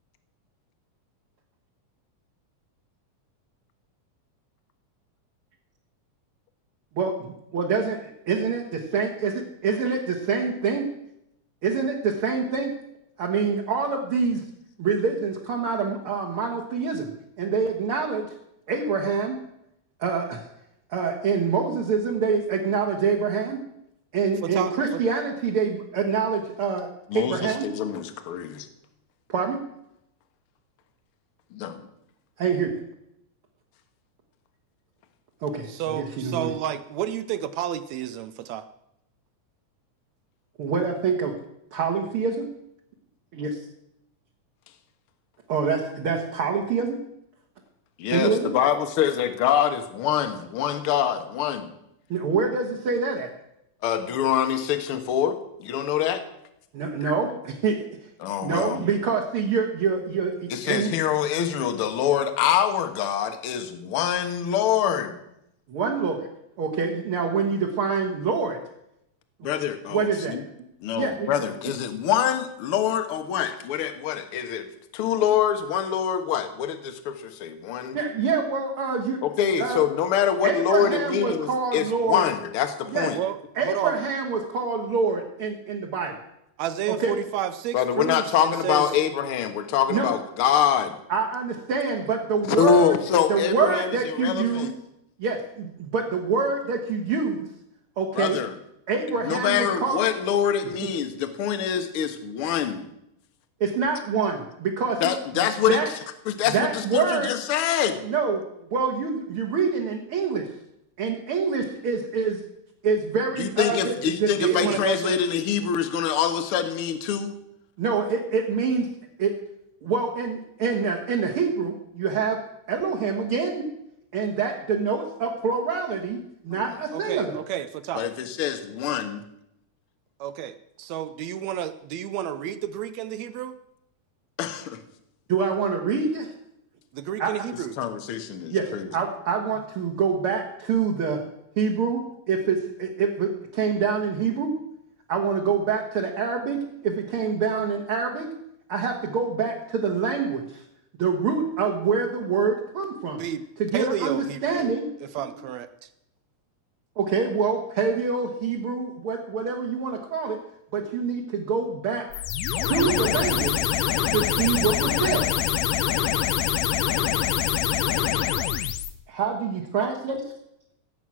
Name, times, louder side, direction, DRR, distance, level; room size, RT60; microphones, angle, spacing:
voice 1, 7.0-8.6 8.9-9.3 9.6-10.8 11.6-12.7 13.2-14.4 14.8-17.1 17.4-18.3 18.7-19.4 20.0-20.5 20.9-23.6 24.1-26.9 27.1-27.7 29.3-29.6 32.4-32.8 35.4-36.5 40.6-41.4 41.7-42.5 43.3-43.6 45.5-47.0 48.1-48.5 52.1-53.3 56.7-57.9 58.4-60.9 65.7-66.3 66.6-68.6 69.4-69.5 69.9-70.4 71.0-71.3 77.9-79.2 79.6-79.8 80.4-82.2 82.9-83.1 83.6-86.1 86.9-87.1 89.9-90.1 91.1-92.9 93.3-94.7 95.2-97.5 98.0-98.4 98.9-100.0 103.6-105.0 105.3-105.9 106.5-107.3 108.0-108.4 108.7-110.5 111.0-112.4 112.8-114.0 114.2-114.7 117.8-118.9 119.2-119.4 119.8-122.4 122.7-123.6 124.1-127.4 135.3-136.3 137.2-137.3 138.5-141.2 141.6-144.5 145.1-148.3 148.7-150.6 151.0-153.2 153.6-154.8 157.0-160.4 160.7-162.1 162.6-163.6 164.1-165.3 169.1-170.2, right 5 dB, 55° right, 0 dB, 1.9 m, -26 dB
voice 2, 24.4-25.0 35.7-38.7 83.1-84.0 86.6-88.9 113.7-114.1 114.4-115.2 126.9-128.1 130.2-133.6 136.9-137.7 153.1-153.4 153.7-154.7 155.0-155.9, right 11 dB, 75° right, 12 dB, 1.8 m, -31 dB
voice 3, 27.1-28.7 31.5-31.9 48.0-51.7 53.8-56.2 57.0-57.1 58.2-58.8 60.5-65.1 69.4-70.4 70.8-74.7 74.9-78.0 79.2-83.2 87.7-90.9 92.5-94.7 98.1-98.5 99.2-102.9 105.0-105.8 106.3-108.0 113.4-117.3 126.5-126.6 128.0-129.2 134.4-134.8 137.8-138.9, left 9 dB, 60° left, 8 dB, 1.6 m, -25 dB
sound 1, 162.1-168.9, left 11 dB, 75° left, 1.8 m, -24 dB
17.0 x 8.0 x 6.2 m, 0.80 s
omnidirectional pair, 3.5 m